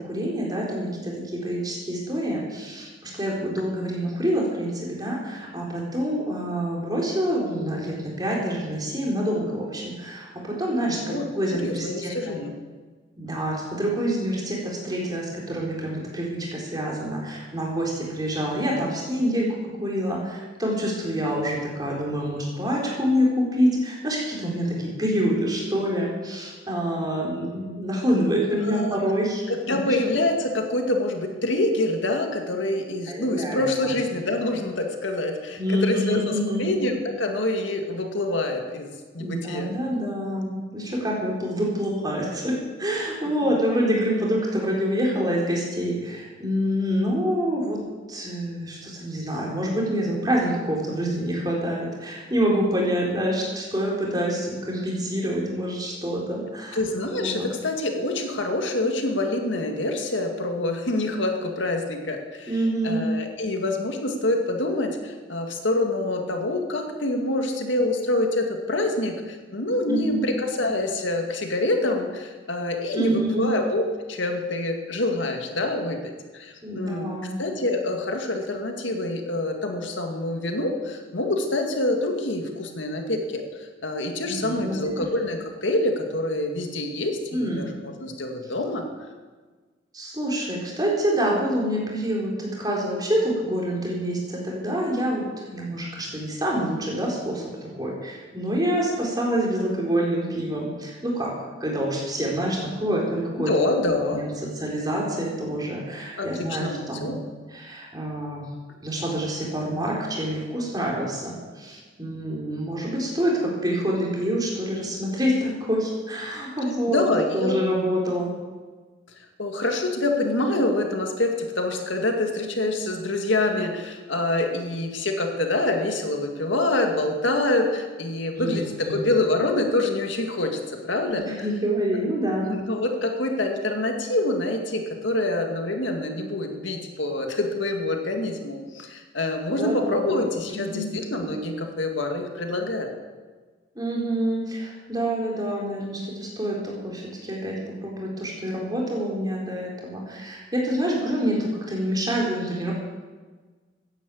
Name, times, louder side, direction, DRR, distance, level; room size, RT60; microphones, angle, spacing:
voice 1, 0.0-12.4 13.2-19.5 19.8-29.5 29.9-30.0 33.1-33.9 35.6-36.7 39.2-47.8 48.1-56.8 57.2-57.5 62.5-63.0 69.9-70.2 72.9-73.5 76.6-77.4 84.3-84.8 87.3-87.6 89.9-101.3 101.6-103.5 104.1-104.3 104.5-107.2 107.5-108.5 108.8-117.0 117.3-118.3 128.4-129.0 131.2-132.5 139.5-139.8 140.0-140.1 140.5-140.9 143.7-152.7, equal, 20° right, -3 dB, 4.1 m, -27 dB
voice 2, 10.8-11.3 11.6-12.5 28.7-29.0 29.5-36.3 36.6-39.7 56.7-62.6 62.8-77.0 77.4-88.8 103.5-104.3 106.2-107.2 116.9-117.6 119.4-131.2 132.5-142.9, left 2 dB, 75° left, 4 dB, 2.1 m, -26 dB
15.5 x 10.0 x 8.6 m, 1.4 s
head